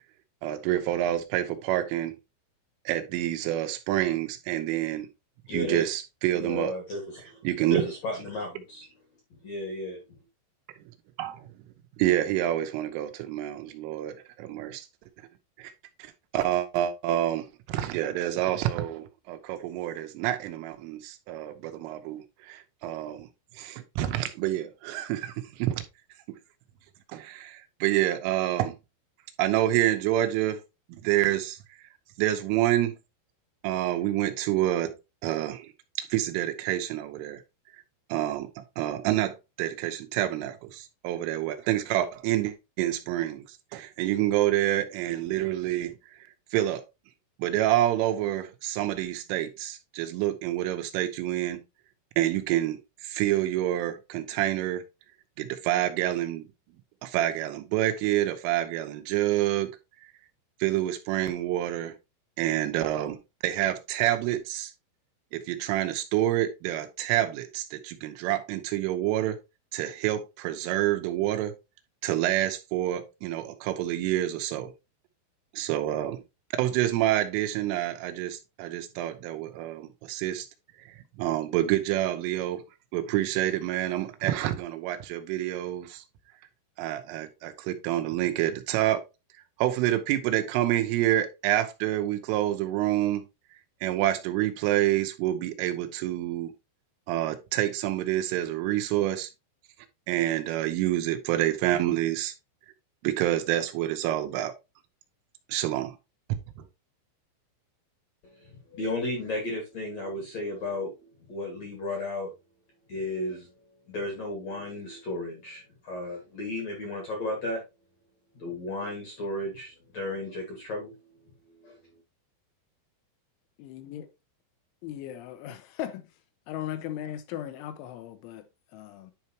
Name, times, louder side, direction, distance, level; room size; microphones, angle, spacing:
voice 1, 0.4-2.2 2.9-5.1 5.5-6.7 7.4-7.8 11.2-11.5 12.0-14.9 15.6-15.7 16.0-23.3 23.6-25.8 26.3-26.4 27.1-28.7 29.4-30.6 30.9-31.6 32.2-33.0 33.6-34.9 35.2-35.7 36.0-37.4 38.1-46.0 46.5-46.8 47.4-51.6 52.2-54.8 55.4-56.5 57.0-59.7 60.6-62.0 62.4-64.7 65.3-69.4 69.7-71.5 72.0-74.7 75.5-76.2 76.6-80.5 80.9-82.6 82.9-86.0 86.8-89.0 89.6-93.3 93.8-96.5 97.1-99.3 100.1-102.3 103.0-104.5 105.5-106.0, right 13 dB, 85° right, 3.4 m, -28 dB
voice 2, 5.5-5.9 6.3-8.9 9.4-10.0 108.2-112.3 112.9-113.5 113.9-117.6 118.3-121.0 121.5-121.8, left 1 dB, 55° left, 1.9 m, -34 dB
voice 3, 123.6-124.1 124.8-126.1 126.5-129.1, left 11 dB, 80° left, 3.1 m, -38 dB
10.5 x 4.6 x 2.8 m
omnidirectional pair, 5.7 m